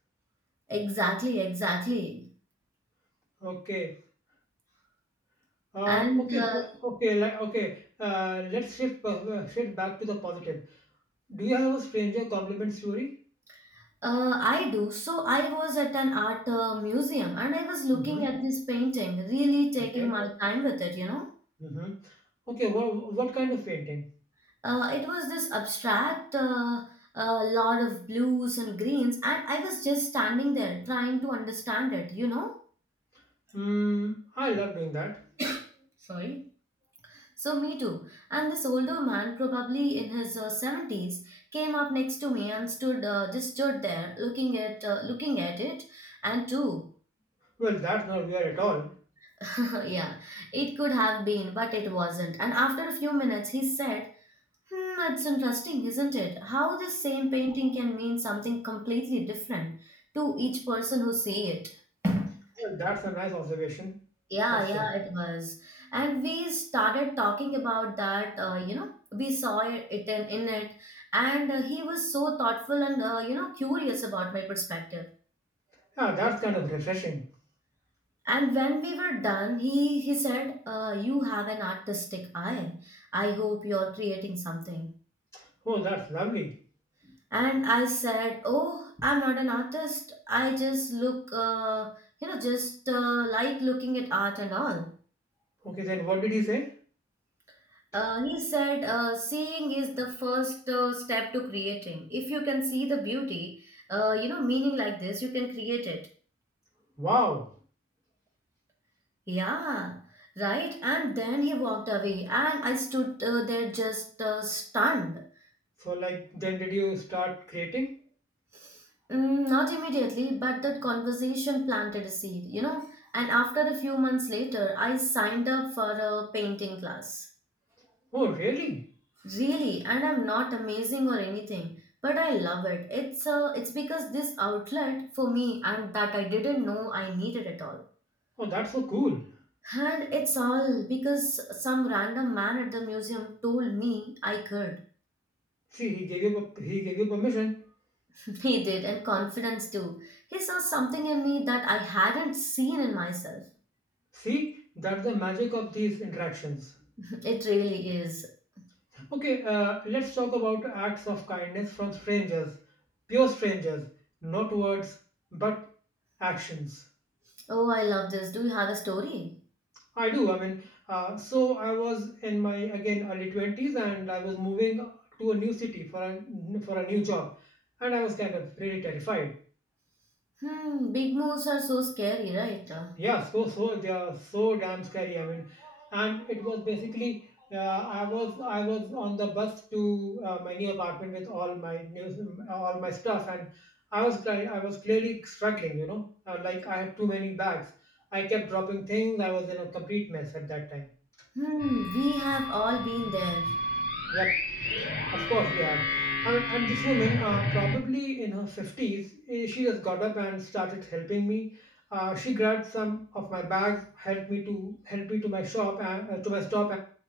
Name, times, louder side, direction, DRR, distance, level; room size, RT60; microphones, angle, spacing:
voice 1, 0.7-2.3 5.9-6.6 13.5-21.3 24.6-32.6 35.4-35.7 36.1-36.4 37.1-46.9 49.4-54.1 54.7-61.7 62.0-62.4 64.3-75.1 78.2-84.9 87.3-91.9 92.2-95.0 97.9-106.1 109.3-115.2 118.5-118.8 119.1-127.3 129.2-137.8 139.6-144.8 148.2-153.5 157.0-158.3 158.6-158.7 167.5-169.4 180.4-183.0 201.4-203.6, equal, 15° right, 0 dB, 1.0 m, -29 dB
voice 2, 3.4-3.9 5.7-10.6 11.3-13.1 17.9-18.2 19.9-20.1 21.6-22.1 22.5-24.1 33.5-35.2 47.6-48.9 62.6-63.9 64.5-64.8 76.0-77.2 85.6-86.5 95.6-96.7 107.0-107.5 115.8-117.9 128.1-128.8 138.4-139.2 145.7-147.6 154.1-156.7 158.9-162.5 163.1-163.9 164.2-164.9 165.3-165.6 166.2-166.8 170.0-174.9 175.2-177.3 177.8-179.3 183.0-187.2 187.5-193.5 193.9-197.6 198.1-200.9 204.1-204.3 205.1-211.5 211.9-216.8, right 1 dB, 15° left, -8 dB, 3.1 m, -30 dB
sound 1, 201.6-207.8, left 2 dB, 45° left, 0.8 m, -31 dB
8.2 x 2.9 x 4.5 m, 0.41 s
head